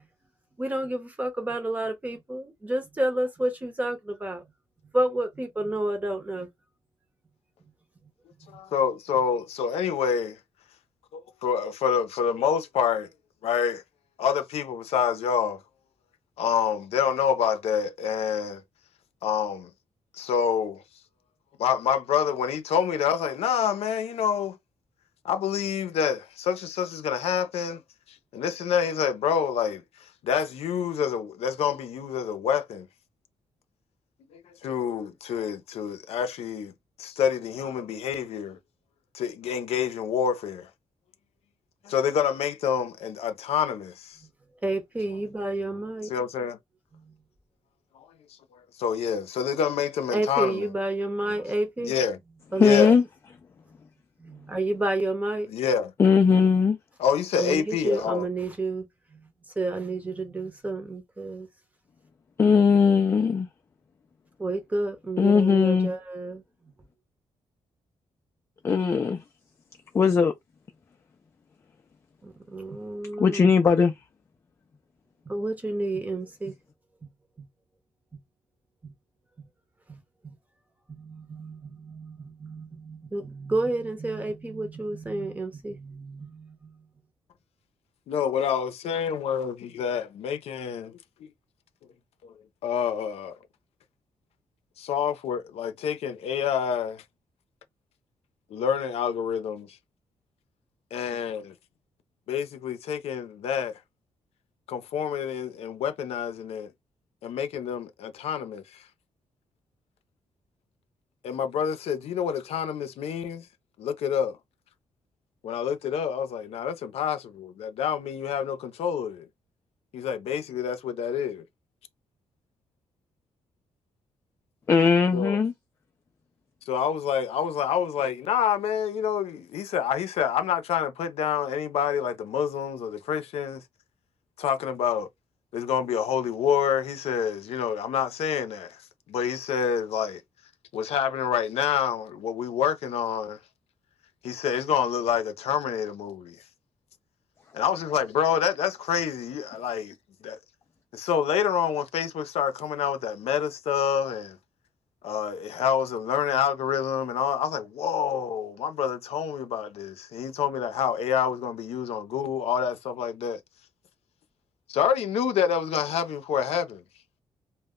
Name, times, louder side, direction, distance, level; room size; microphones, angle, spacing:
voice 1, 0.6-4.4 4.9-6.5 44.6-46.1 47.1-47.2 50.1-52.0 52.5-52.8 54.2-55.5 57.4-58.9 59.1-59.2 59.6-61.5 64.4-66.4 72.2-73.5 75.2-76.6 77.0-77.1 77.4-77.5 78.8-78.9 79.4-79.5 79.9-80.3 80.9-86.8, right 2 dB, 15° right, 0.7 m, -30 dB
voice 2, 8.5-10.4 11.1-13.1 13.4-13.8 14.2-15.6 16.4-18.6 19.2-19.7 20.1-20.8 21.6-24.6 25.2-27.8 28.3-29.8 30.2-32.9 34.3-36.7 37.0-38.6 39.1-40.7 41.8-44.2 46.1-46.6 48.0-48.1 48.8-50.7 51.8-52.2 52.6-52.9 55.5-55.9 57.0-58.3 88.1-90.9 91.2-91.3 92.2-92.3 92.6-93.3 94.8-97.0 98.5-99.7 100.9-101.5 102.3-103.8 104.7-106.7 107.2-108.8 111.2-113.5 113.8-114.4 115.4-119.3 119.9-121.4 125.1-125.4 126.7-133.6 134.4-135.1 135.5-138.8 139.1-140.2 140.7-143.4 144.2-146.4 147.5-149.9 150.2-150.4 150.9-154.4 155.0-163.4 164.7-166.8, left 8 dB, 90° left, 0.5 m, -27 dB
voice 3, 52.6-53.0 56.0-56.8 62.4-63.5 65.2-65.9 68.6-69.2 69.9-70.3 73.2-73.9 124.7-125.5, left 5 dB, 25° left, 0.3 m, -19 dB
2.1 x 2.1 x 3.5 m
wide cardioid pair, 155°, 10 cm